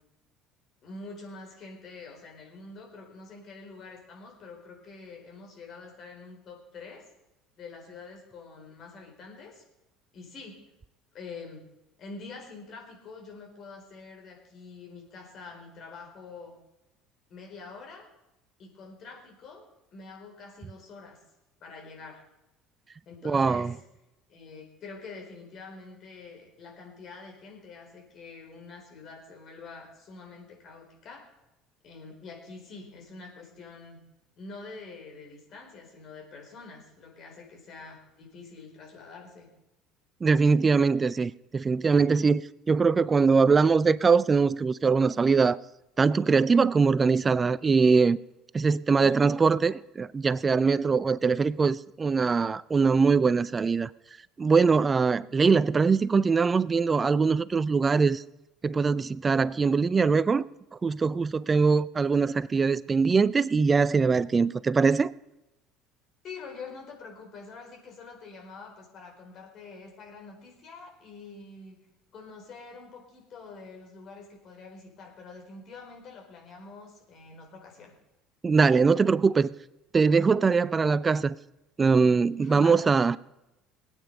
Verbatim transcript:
mucho más gente, o sea, en el mundo, creo que no sé en qué lugar estamos, pero creo que hemos llegado a estar en un top tres de las ciudades con más habitantes. Y sí, eh, en días sin tráfico yo me puedo hacer de aquí mi casa a mi trabajo media hora y con tráfico me hago casi dos horas para llegar. Wow. Entonces, eh, creo que definitivamente la cantidad de gente hace que una ciudad se vuelva sumamente caótica. Eh, y aquí sí, es una cuestión no de, de distancia, sino de personas, lo que hace que sea difícil trasladarse. Definitivamente sí, definitivamente sí. Yo creo que cuando hablamos de caos tenemos que buscar una salida tanto creativa como organizada. Y ese sistema de transporte, ya sea el metro o el teleférico, es una, una muy buena salida. Bueno, ah, Leila, ¿te parece si continuamos viendo algunos otros lugares que puedas visitar aquí en Bolivia luego? Justo, justo tengo algunas actividades pendientes y ya se me va el tiempo, ¿te parece? Sí, Roger, no te preocupes. Ahora sí que solo te llamaba pues para contarte esta gran noticia y conocer un poquito de los lugares que podría visitar, pero definitivamente lo planeamos en otra ocasión. Dale, no te preocupes, te dejo tarea para la casa. Mm, vamos a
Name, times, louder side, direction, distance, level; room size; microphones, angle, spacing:
voice 1, 0.8-7.1 7.6-9.6 10.1-10.6 11.1-11.6 12.0-16.6 17.3-18.1 18.6-21.2 21.6-22.2 23.1-23.8 24.3-31.3 31.8-34.0 34.4-39.5 66.2-71.8 72.1-77.9 82.4-82.8, left 4 dB, 50° left, 4.5 m, -46 dB
voice 2, 23.2-23.7 40.2-45.6 46.0-48.2 48.5-53.9 54.4-58.2 58.6-60.4 60.8-65.1 78.4-79.5 79.9-81.3 81.8-83.2, right 5 dB, 25° right, 0.5 m, -22 dB
19.5 x 9.0 x 5.3 m
hypercardioid pair, 75°, 0 cm